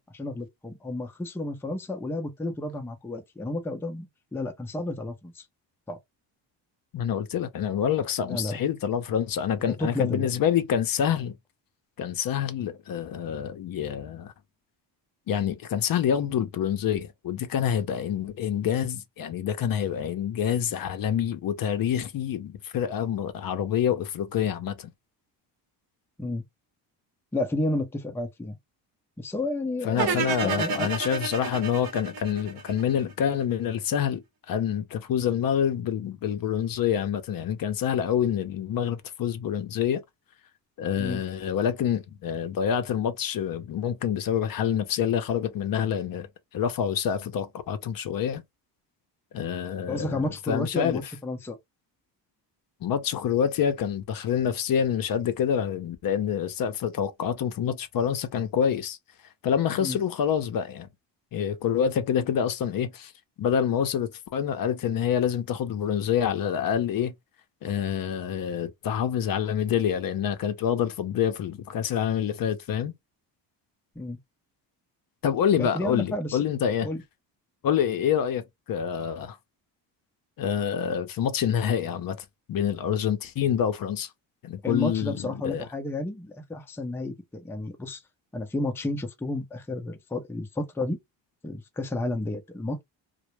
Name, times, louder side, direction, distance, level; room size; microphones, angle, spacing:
voice 1, 0.0-5.5 5.9-6.0 8.3-8.6 9.7-10.3 26.2-26.4 27.3-28.6 29.2-30.9 41.0-41.2 49.9-51.6 59.8-60.0 74.0-74.2 75.6-76.4 76.8-77.0 84.6-88.0 88.3-91.0 91.4-92.8, left 2 dB, 5° left, 0.5 m, -31 dB
voice 2, 6.9-11.3 12.0-14.3 15.3-24.9 29.8-34.2 34.5-40.0 40.8-46.3 46.5-48.4 49.3-51.0 52.8-59.0 59.4-60.9 61.3-63.1 63.4-67.1 67.6-72.9 75.2-76.9 77.6-79.4 80.4-84.1 84.4-85.7, left 8 dB, 50° left, 0.6 m, -27 dB
sound 1, 30.0-33.1, right 6 dB, 55° right, 0.8 m, -30 dB
2.1 x 2.0 x 3.0 m
supercardioid pair, 70°, 45 cm